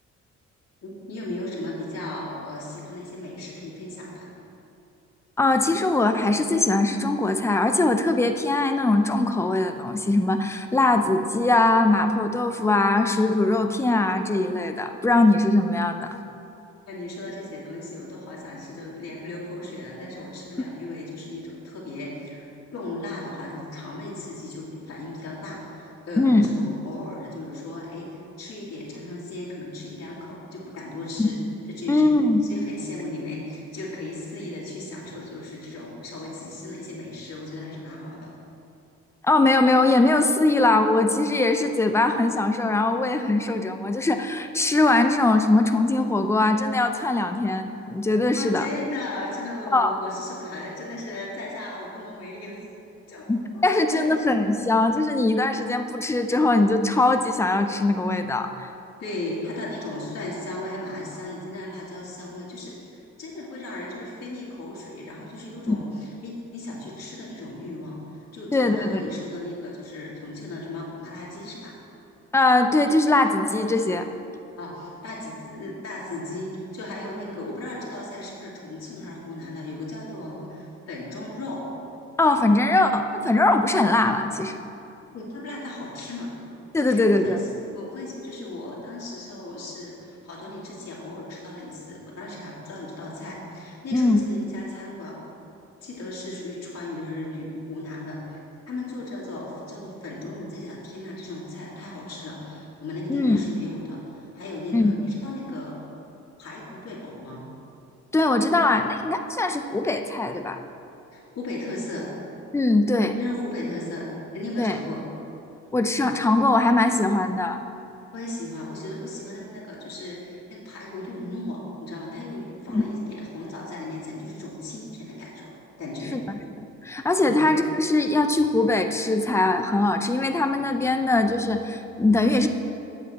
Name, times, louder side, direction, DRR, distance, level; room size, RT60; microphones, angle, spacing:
voice 1, 0.8-4.3 16.9-28.1 28.4-32.1 32.4-38.3 48.4-52.6 53.1-54.6 59.0-71.7 74.6-81.7 85.1-86.3 86.8-95.2 95.8-98.4 98.7-105.8 106.4-107.4 111.1-112.1 113.2-115.0 118.1-126.2 127.2-127.4, left 2 dB, 60° left, -6 dB, 2.2 m, -36 dB
voice 2, 5.4-16.1 26.2-26.5 31.2-31.3 31.9-32.4 39.2-48.7 49.7-49.9 53.3-58.7 65.7-65.8 68.5-69.0 72.3-74.1 82.2-84.6 86.7-87.4 93.9-94.2 103.1-103.4 104.7-104.9 108.1-110.6 112.5-113.2 114.6-114.8 115.7-117.6 122.7-122.8 126.1-126.4 126.8-132.5, left 2 dB, 10° left, 6 dB, 0.5 m, -21 dB
8.4 x 7.6 x 4.2 m, 2.8 s
cardioid pair, 90°, 30 cm